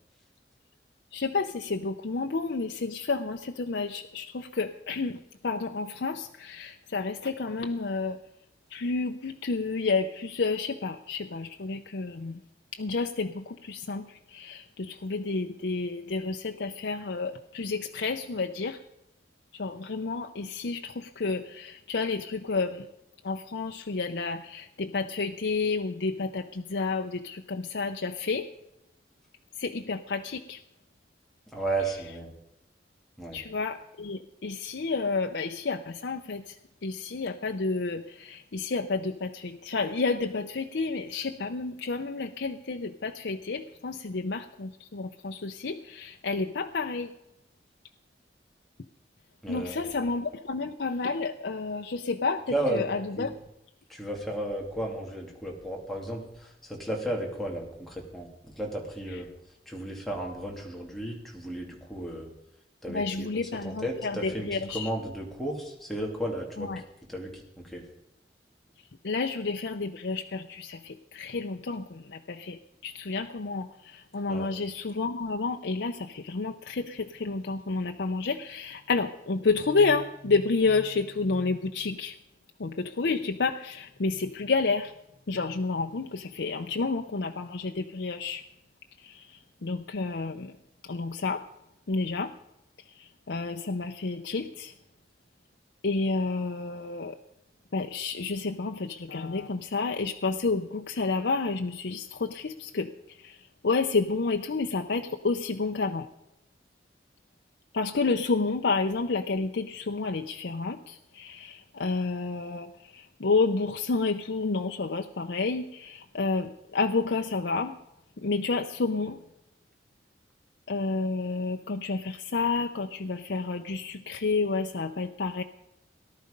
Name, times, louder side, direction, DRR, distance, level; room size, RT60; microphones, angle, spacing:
voice 1, 1.1-8.2 8.7-12.4 12.7-18.8 19.5-22.9 23.2-28.5 29.6-30.6 33.3-36.6 36.8-47.1 49.5-53.3 59.1-59.2 62.9-64.9 66.6-66.8 69.0-82.2 82.6-84.9 85.3-88.4 89.0-90.6 90.8-91.5 91.9-92.3 92.9-94.7 95.8-97.2 97.7-106.1 107.7-117.8 118.2-119.2 120.7-125.4, left 4 dB, 70° left, 5 dB, 0.7 m, -30 dB
voice 2, 31.5-32.3 33.2-33.4 49.4-50.0 52.5-52.8 53.2-53.3 53.9-58.3 58.6-59.3 59.7-62.3 62.8-66.7 67.1-67.8 74.3-74.5, right 1 dB, ahead, -2 dB, 2.8 m, -34 dB
18.5 x 11.5 x 5.3 m, 0.84 s
head